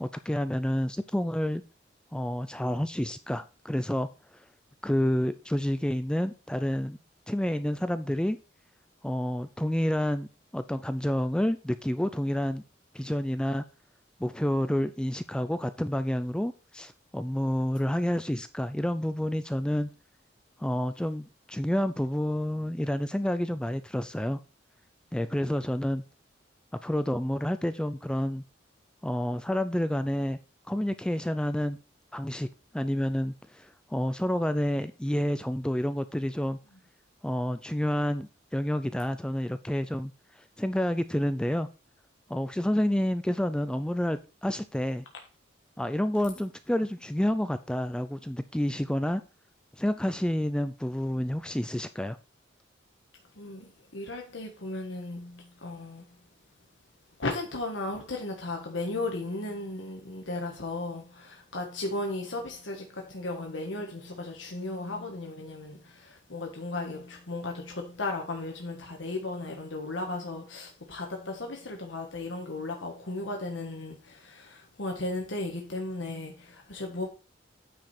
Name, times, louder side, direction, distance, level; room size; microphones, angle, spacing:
voice 1, 0.0-1.6 2.1-4.1 4.8-7.0 7.3-8.4 9.0-10.3 10.5-12.6 12.9-13.6 14.2-19.9 20.6-24.4 25.1-26.0 26.8-28.4 29.0-30.4 30.7-31.8 32.1-32.5 32.7-36.6 37.2-40.1 40.6-41.7 42.3-45.0 45.8-49.2 49.8-52.2, equal, 5° left, 0.4 m, -29 dB
voice 2, 53.4-56.0 57.2-77.1, left 2 dB, 90° left, 1.4 m, -35 dB
9.4 x 5.1 x 4.3 m
head